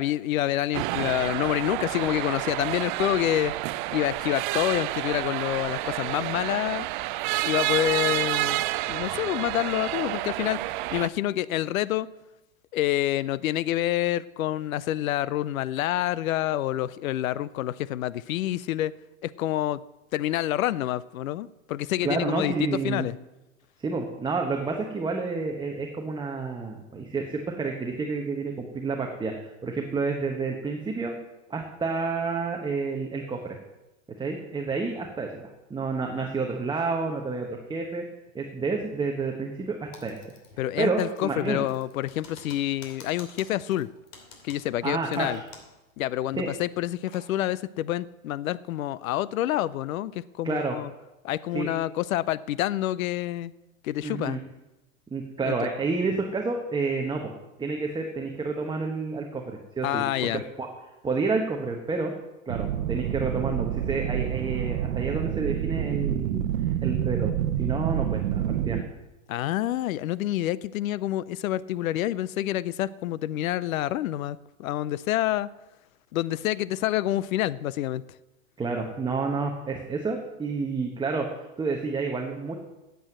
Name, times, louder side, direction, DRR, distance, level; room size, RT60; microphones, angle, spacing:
voice 1, 0.0-3.5 3.9-6.9 7.4-10.6 10.9-12.1 12.7-18.9 19.2-19.8 20.1-23.1 40.6-43.9 44.4-45.4 46.0-50.9 51.2-53.5 53.8-54.4 55.4-55.5 59.8-60.4 69.3-75.5 76.1-78.0, left 14 dB, 75° left, 19 dB, 0.6 m, -27 dB
sound 1, 0.7-11.1, right 17 dB, 40° right, 0.4 m, -29 dB
voice 2, 22.0-23.1 23.8-31.1 31.5-33.6 34.2-38.0 38.3-40.3 40.8-41.6 44.8-45.4 46.3-46.5 50.4-50.8 51.5-51.7 54.0-54.4 55.1-57.3 57.6-60.7 61.0-62.1 62.5-66.4 66.8-67.3 67.6-68.8 78.6-81.3 81.6-82.6, right 4 dB, 10° right, 1 dB, 1.0 m, -29 dB
Typing, 39.9-40.7 41.0-45.8 46.1-46.2 46.7-47.3, left 4 dB, 60° left, 2.9 m, -49 dB
sound 2, 62.5-68.8, right 10 dB, 75° right, 0.8 m, -28 dB
8.9 x 8.0 x 7.9 m, 1.0 s
hypercardioid pair, 120°, 41 cm